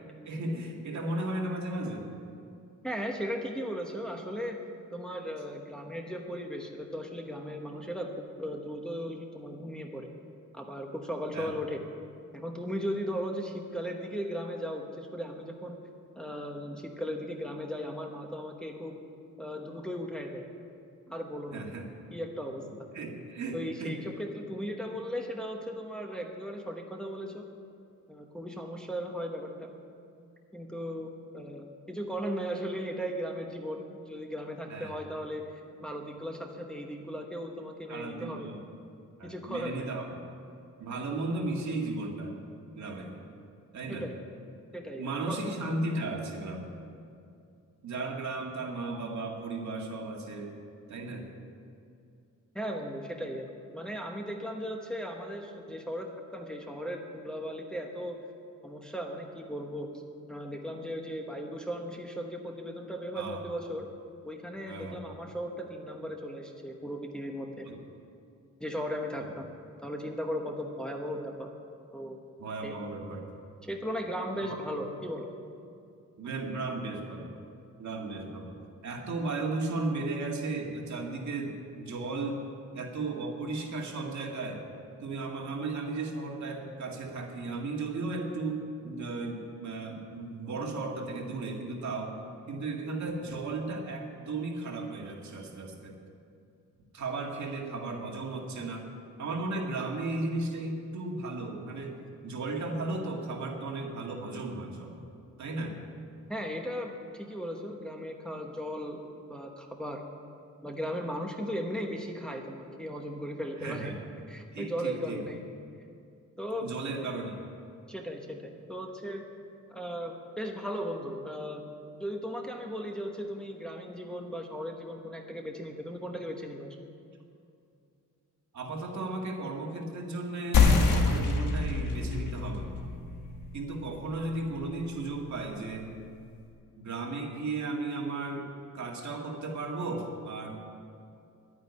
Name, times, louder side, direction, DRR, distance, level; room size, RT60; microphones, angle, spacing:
voice 1, 0.3-2.1 11.3-11.5 21.5-21.9 22.6-24.0 34.7-35.0 37.9-38.6 39.2-40.1 40.8-42.4 42.7-43.2 43.7-44.1 45.0-46.7 47.8-50.6 50.9-51.3 63.1-63.4 64.7-65.0 67.7-67.8 69.2-69.3 72.4-73.3 74.4-74.6 76.2-77.3 77.8-82.4 82.7-84.6 85.0-92.1 92.5-96.0 96.9-98.9 99.2-102.0 102.2-105.0 105.4-105.8 113.6-114.0 114.5-115.2 116.6-117.4 128.5-132.7 133.5-135.9 136.8-138.5 138.7-140.5, right 2 dB, 65° right, 0 dB, 2.0 m, -35 dB
voice 2, 2.8-4.6 4.9-10.1 10.5-11.8 12.3-15.8 16.2-19.0 19.4-20.4 21.1-21.6 22.1-22.7 23.5-27.5 28.1-29.7 30.5-35.5 35.8-38.5 39.2-39.9 43.9-44.2 44.7-45.4 52.5-53.5 53.7-58.2 58.6-59.9 60.3-63.9 64.3-67.7 68.6-71.5 71.9-72.2 72.6-72.8 73.7-75.3 106.3-110.0 110.6-113.9 114.3-115.4 116.4-116.7 117.9-119.2 119.7-121.7 122.0-126.8, equal, 5° left, 1 dB, 1.0 m, -37 dB
sound 1, 130.5-135.7, left 4 dB, 65° left, 1.7 m, -27 dB
11.0 x 9.6 x 9.8 m, 2.4 s
wide cardioid pair, 150°, 31 cm